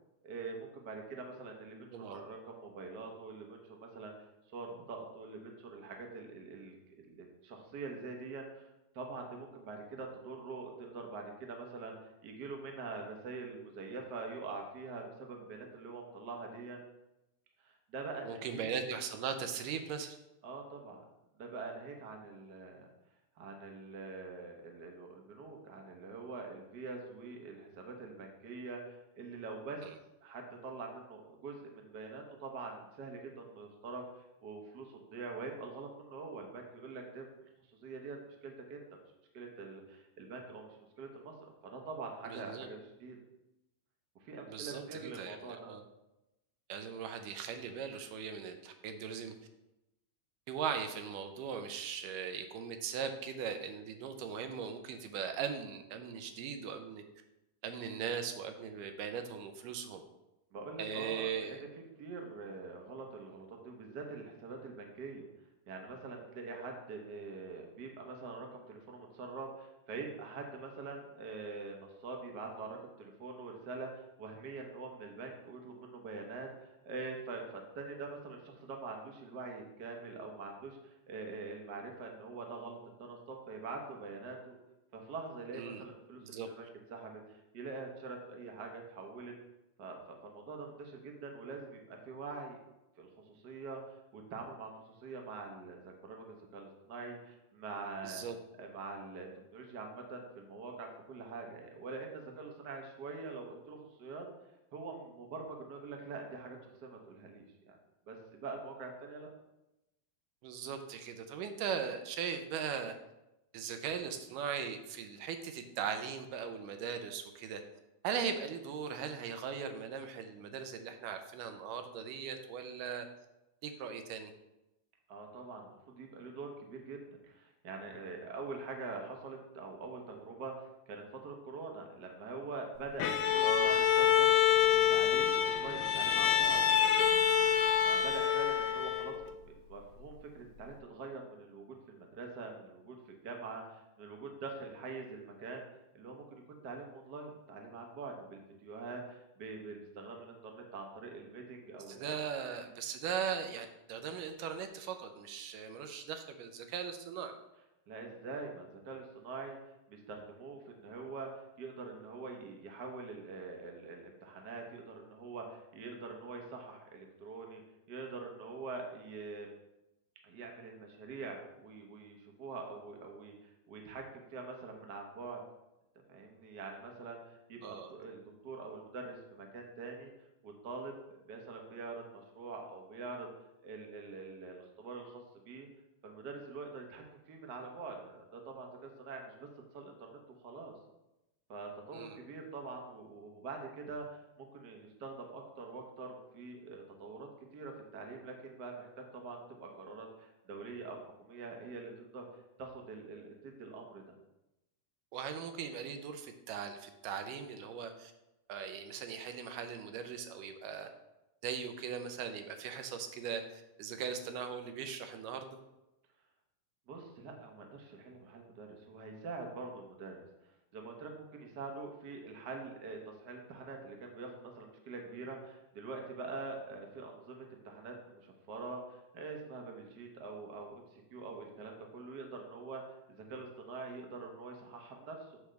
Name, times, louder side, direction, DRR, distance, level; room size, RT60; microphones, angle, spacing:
voice 1, 0.2-4.1 4.5-16.8 17.6-18.7 20.4-21.0 21.4-22.9 23.4-29.9 30.2-37.3 37.7-38.8 39.3-43.2 44.2-45.7 60.5-61.7 62.0-65.2 65.7-84.6 84.9-89.3 89.8-92.6 93.0-98.2 98.6-104.3 104.7-107.8 108.1-109.3 125.1-134.5 134.9-136.6 137.8-145.6 145.9-152.2 157.9-167.6 167.9-169.5 170.2-175.4 176.1-180.1 180.4-183.3 183.6-185.7 186.0-189.5 189.7-190.7 191.5-197.3 197.5-198.9 199.1-202.2 202.6-204.1 216.9-235.2, right 4 dB, 65° right, 2 dB, 1.0 m, -45 dB
voice 2, 18.3-20.2 42.3-42.7 44.5-45.8 46.7-49.3 50.5-57.0 57.6-60.0 60.8-61.6 85.5-85.8 86.2-86.5 98.0-98.4 110.4-113.0 113.5-117.6 118.0-123.1 123.6-124.3 133.4-133.8 151.9-157.3 177.6-177.9 191.9-192.2 205.1-208.1 208.5-210.9 211.4-215.6, right 7 dB, 85° right, 7 dB, 2.3 m, -39 dB
Bowed string instrument, 133.0-139.3, left 9 dB, 80° left, 1.6 m, -27 dB
8.1 x 3.4 x 6.4 m, 0.92 s
omnidirectional pair, 3.7 m